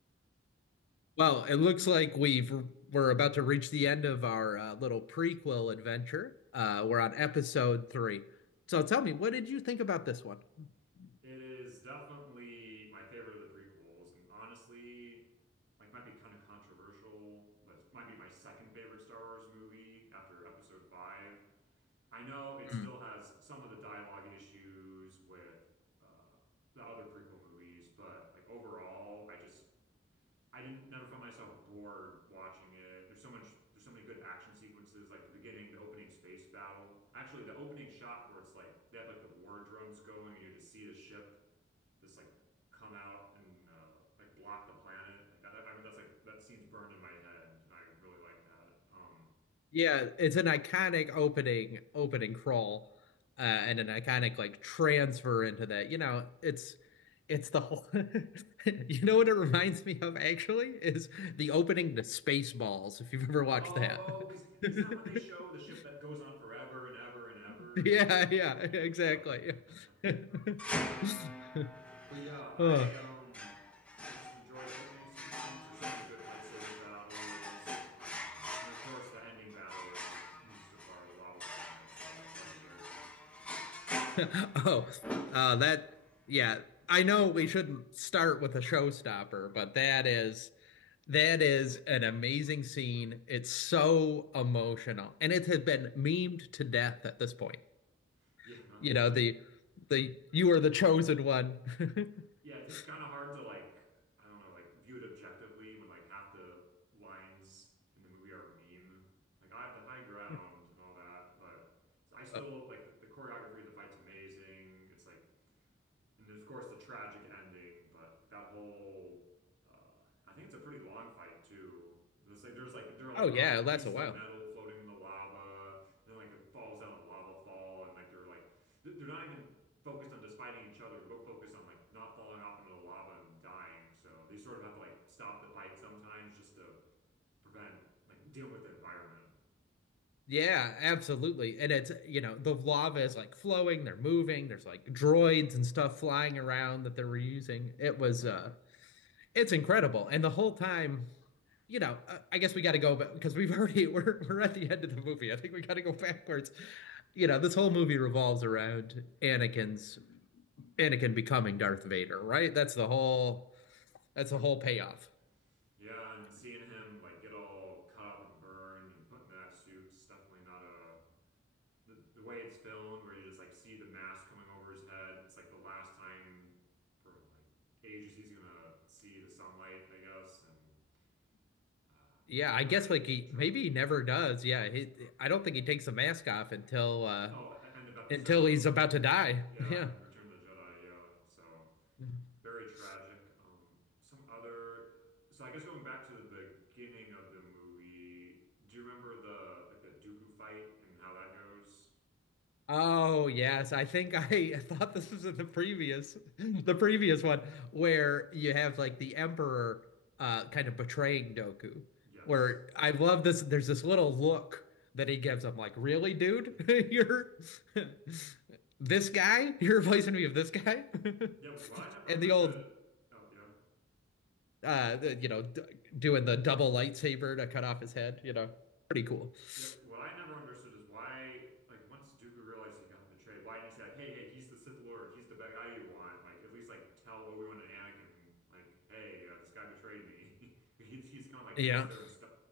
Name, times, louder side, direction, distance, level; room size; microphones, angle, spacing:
voice 1, 1.2-8.3 8.7-10.7 11.0-11.1 22.7-22.9 49.7-52.8 53.4-56.7 57.3-63.9 64.6-64.9 67.8-70.6 71.0-71.7 72.6-72.9 84.2-85.0 85.3-85.9 86.3-90.5 91.1-97.6 98.8-99.3 99.9-102.3 123.2-124.1 140.3-148.5 149.3-151.1 151.7-160.2 160.6-163.4 164.2-165.0 182.3-187.3 188.1-189.9 192.0-192.2 202.7-206.1 206.4-209.8 210.2-211.8 212.3-214.6 214.9-218.3 218.8-221.4 222.1-222.5 224.6-228.5 228.9-229.7 241.6-241.9, left 7 dB, 85° left, 0.3 m, -31 dB
voice 2, 11.2-15.2 15.8-21.4 22.1-25.6 26.0-26.4 26.7-29.6 30.5-41.4 42.0-42.3 42.7-49.3 63.4-68.0 68.5-69.9 72.1-73.6 74.0-83.2 98.4-99.2 102.4-103.9 104.2-106.7 106.9-107.7 108.0-109.0 109.4-111.7 112.1-115.2 116.2-119.2 119.6-129.5 129.8-136.8 137.4-139.4 165.8-171.0 171.9-176.6 177.0-177.5 177.8-180.8 181.9-182.2 182.6-183.7 187.3-188.6 189.5-191.7 192.4-193.8 194.0-195.0 195.3-201.9 212.0-212.5 221.4-222.7 223.1-223.6 229.6-242.3, right 1 dB, 80° right, 2.5 m, -51 dB
trying to cut wire, 70.6-85.9, left 1 dB, 5° left, 0.6 m, -44 dB
13.5 x 7.3 x 4.4 m
head